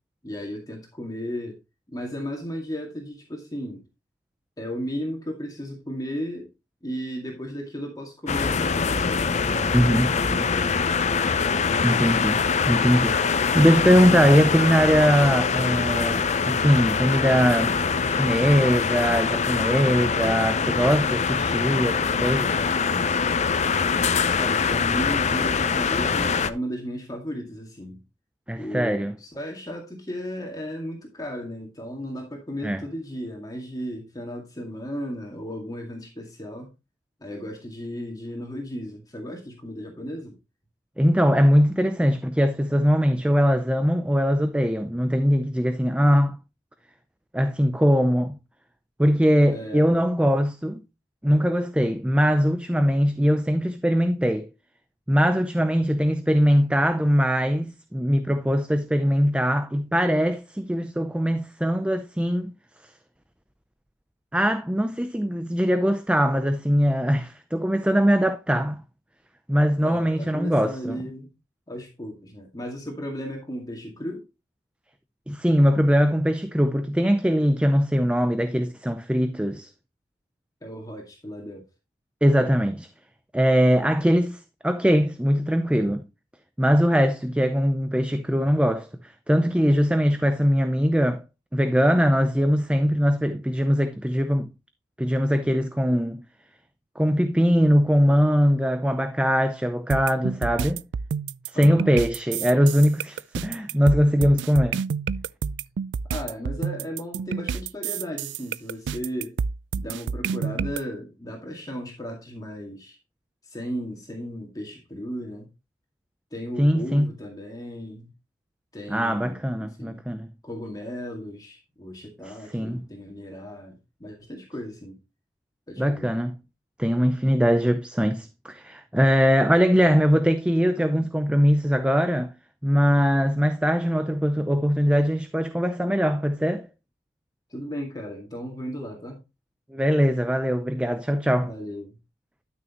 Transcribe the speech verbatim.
E aí eu tento comer, mas é mais uma dieta de tipo assim, é o mínimo que eu preciso comer e depois daquilo eu posso comer o que eu quiser. Uhum. Entendi, entendi. E deixa eu te perguntar, e a culinária, é, enfim, comida chinesa, japonesa, você gosta de sushi, essas coisas? Cara, pra mim, comida japonesa é uma das minhas favoritas, assim. É O... sério? Só é chato que é, é muito caro, né? Então não dá para comer É. todo dia, é mais de final de semana ou algum evento especial. Aí eu gosto de, de ir no rodízio. Você gosta de comida japonesa? Então, é muito interessante, porque as pessoas normalmente ou elas amam ou elas odeiam. Não tem ninguém que diga assim, ah, assim como. Porque eu É, não gosto, nunca gostei, mas ultimamente, e eu sempre experimentei, mas ultimamente eu tenho experimentado mais, me proposto a experimentar, e parece que eu estou começando assim a, não sei se, se diria gostar, mas assim, estou começando a me adaptar. Mas é, normalmente tá eu não começando gosto. ali aos poucos, né? Mas o seu problema é com o peixe cru? Sim, o meu problema é com peixe cru, porque tem aquele que eu não sei o nome, daqueles que são fritos. É o hot Philadelphia. Exatamente. É, aqueles, ok, muito tranquilo. Mas o resto, que é com peixe cru, eu não gosto. Tanto que, justamente com essa minha amiga vegana, nós íamos sempre, nós pe- pedíamos, aqui- pedíamos, pedíamos aqueles com, com pepino, com manga, com abacate, avocado, sabe? Sem o Aham. peixe. Eram os únicos que nós conseguíamos comer. Ah, é, mas é, é bom, tem bastante variedade, assim. Se você der uma procurada, dá pra achar uns pratos mais sem, sem peixe cru, né? Tem o Sim, ovo sim. também, Ah, tem, bacana, enfim, bacana. cogumelos, o shiitake, Sim. tem o nirá, bastante coisa, assim, pra descobrir. Bacana. Tem uma infinidade de opções. É, olha, Guilherme, eu vou ter que ir, eu tenho alguns compromissos agora, mas mais tarde, numa outra oportu- oportunidade, a gente pode conversar melhor, pode ser? Tudo bem, cara. Então, vou indo lá, tá? Beleza, valeu, obrigado, tchau, tchau. Valeu.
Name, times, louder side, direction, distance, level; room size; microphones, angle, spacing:
voice 1, 0.2-1.6 1.9-3.8 4.6-6.5 6.8-11.2 11.9-12.1 24.3-28.0 28.6-28.9 29.2-36.7 37.2-40.4 49.5-49.9 69.8-71.3 71.7-74.2 80.6-81.7 101.5-101.9 106.1-109.4 109.7-113.0 113.4-115.5 116.3-118.1 118.7-120.0 120.4-125.0 125.7-126.1 137.5-139.2 141.4-142.0, equal, 20° left, 2.1 m, -35 dB
sound 1, 8.3-26.5, left 5 dB, 40° left, 0.6 m, -24 dB
voice 2, 9.7-10.2 11.8-17.8 18.0-22.6 28.5-29.2 32.6-32.8 41.0-46.4 47.3-48.4 49.0-50.8 51.2-54.5 55.1-62.5 64.3-68.8 69.5-71.0 75.3-79.7 82.2-82.9 83.3-86.0 86.6-91.2 91.5-94.5 95.0-96.2 97.0-100.8 101.5-104.8 116.6-117.1 118.9-120.3 122.2-122.8 125.8-126.4 126.8-132.3 132.6-136.7 139.7-141.5, equal, 5° right, 0.6 m, -21 dB
sound 2, 99.9-110.8, right 6 dB, 75° right, 0.4 m, -29 dB
12.0 x 6.3 x 3.0 m
head